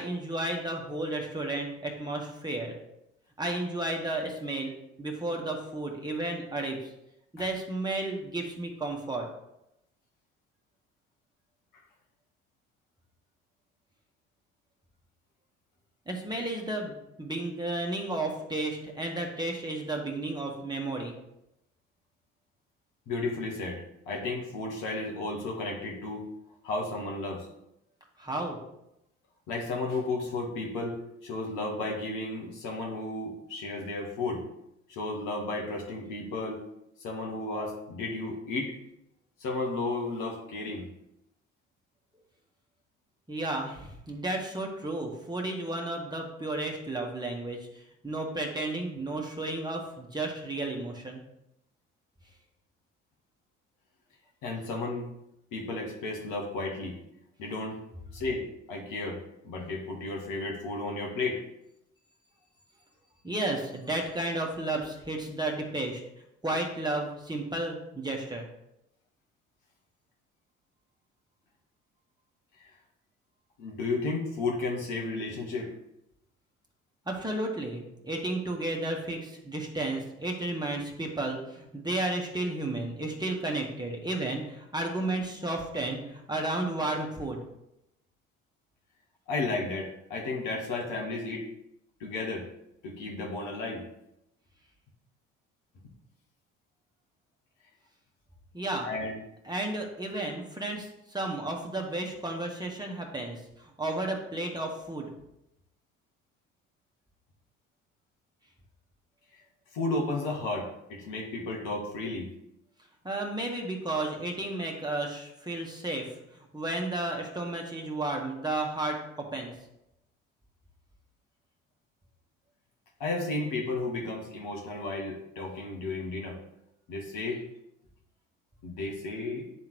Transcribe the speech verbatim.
enjoy the whole restaurant atmosphere. I enjoy the smell before the food even arrives. The smell gives me comfort. A smell is the beginning of taste, and the taste is the beginning of memory. Beautifully said. I think food style is also connected to how someone loves. How? Like someone who cooks for people shows love by giving, someone who shares their food shows love by trusting people, someone who asks, did you eat? Someone who loves caring. Yeah, that's so true. Food is one of the purest love language. No pretending, no showing off, just real emotion. And someone people express love quietly. They don't say, I care, but they put your favorite food on your plate. Yes, that kind of love hits the deepest. Quiet love, simple gesture. Do you think food can save relationship? Absolutely. Eating together fixed distance. It reminds people they are still human, still connected. Even arguments soften around warm food. I like that. I think that's why families eat together to keep the bond alive. Yeah, And and even friends, some of the best conversation happens over a plate of food. food opens the heart. It makes people talk freely. Uh, maybe because eating makes us feel safe. When the stomach is warm, the heart opens. I have seen people who becomes emotional while talking during dinner. They say they say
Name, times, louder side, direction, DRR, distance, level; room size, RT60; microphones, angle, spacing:
voice 1, 0.0-2.7 3.4-6.9 7.3-9.3 16.1-21.1 28.2-28.6 43.3-51.2 63.2-66.0 66.4-68.5 77.1-87.4 98.5-98.9 99.4-105.1 113.0-116.1 116.3-119.5, right 2 dB, 10° right, 0 dB, 1.5 m, -33 dB
voice 2, 23.1-26.2 26.6-27.5 29.5-34.4 34.9-36.6 37.0-38.7 39.4-40.9 54.4-55.1 55.5-57.0 57.4-57.8 58.1-61.4 72.6-72.7 73.6-75.7 89.3-91.5 92.0-92.5 92.8-93.8 98.8-99.2 109.7-112.3 123.0-126.4 126.9-127.4 128.6-129.5, left 2 dB, 60° left, 0 dB, 1.5 m, -33 dB
10.5 x 3.6 x 3.2 m, 0.83 s
hypercardioid pair, 50°, 34 cm